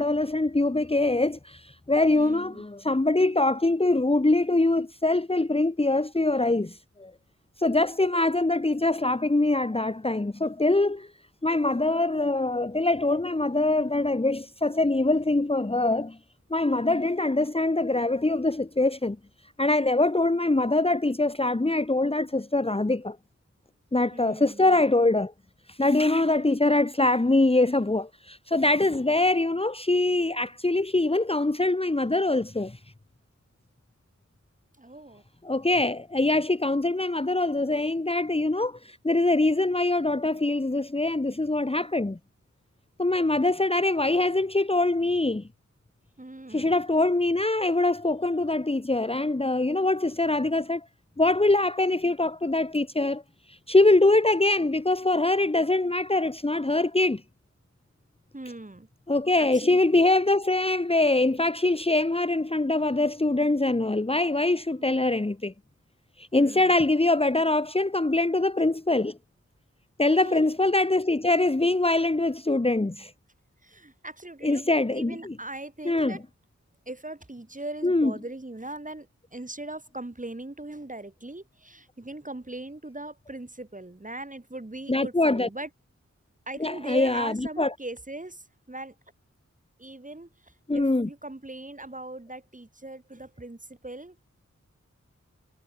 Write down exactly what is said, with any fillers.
solution tubic age, where you know somebody talking to you rudely to you itself will bring tears to your eyes. So just imagine the teacher slapping me at that time. So till my mother, uh, till I told my mother that I wish such an evil thing for her, my mother didn't understand the gravity of the situation. And I never told my mother that teacher slapped me. I told that sister Radhika. That uh, sister, I told her that you know the teacher had slapped me, ye sab hua. So that is where you know she actually she even counseled my mother also. Okay, yeah, she counseled my mother also, saying that you know there is a reason why your daughter feels this way, and this is what happened. So my mother said, "Arey, why hasn't she told me? She should have told me, na. I would have spoken to that teacher." And uh, you know what Sister Radhika said? What will happen if you talk to that teacher? She will do it again because for her it doesn't matter. It's not her kid. Okay, she will behave the same way. In fact, she'll shame her in front of other students and all. Why? Why you should tell her anything? Instead, I'll give you a better option. Complain to the principal. Tell the principal that this teacher is being violent with students. Absolutely. Instead, even I think hmm. that if a teacher is hmm. bothering you, na, then instead of complaining to him directly, you can complain to the principal. Then it would be that's good what for you. But I think yeah, there yeah, are some what. cases when even hmm. if you complain about that teacher to the principal,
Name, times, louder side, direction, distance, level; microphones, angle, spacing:
voice 1, 0.0-7.1 7.6-11.1 11.4-16.2 16.5-19.2 19.6-23.2 23.9-25.3 25.7-32.8 35.4-42.2 43.0-45.4 46.5-50.8 51.2-53.2 53.5-57.2 59.1-65.5 66.2-69.2 70.0-73.1 74.4-75.3 75.8-76.1 77.8-78.1 84.9-85.5 86.6-87.7 90.7-91.1, left 2 dB, 20° left, 1.2 m, -23 dB
voice 2, 2.1-2.6 24.1-24.8 34.8-35.2 46.2-46.7 58.3-58.9 59.4-60.0 66.4-66.8 70.0-70.5 73.6-74.6 74.9-76.2 76.9-85.7 86.5-89.0 89.8-94.2, right 2 dB, 25° right, 7.2 m, -40 dB
wide cardioid pair, 75°, 29 cm